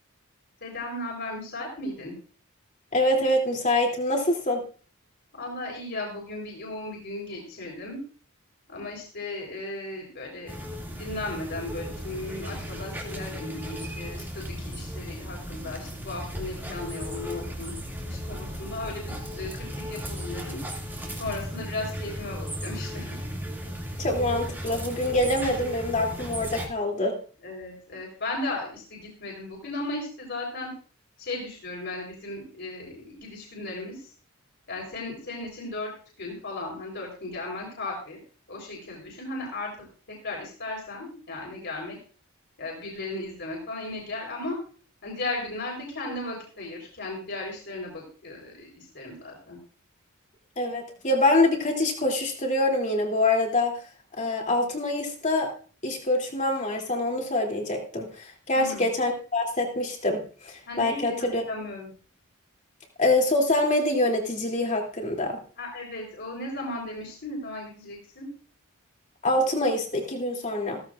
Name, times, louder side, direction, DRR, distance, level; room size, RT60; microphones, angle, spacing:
voice 1, 0.6-2.1 5.3-8.0 8.7-10.5 10.9-17.7 18.0-20.6 21.1-23.2 27.4-30.7 31.2-34.1 34.7-35.9 36.2-38.2 38.5-42.0 42.6-44.6 45.0-49.6 58.5-58.9 60.7-61.9 65.6-68.3, left 2 dB, 55° left, -1 dB, 4.1 m, -36 dB
voice 2, 2.9-4.6 24.0-27.2 50.6-53.8 54.2-55.5 55.8-61.4 63.0-65.4 69.2-70.8, left 2 dB, 35° left, 1 dB, 2.9 m, -25 dB
sound 1, 10.5-26.7, equal, 10° right, 2.3 m, -36 dB
16.0 x 14.5 x 2.5 m, 0.40 s
head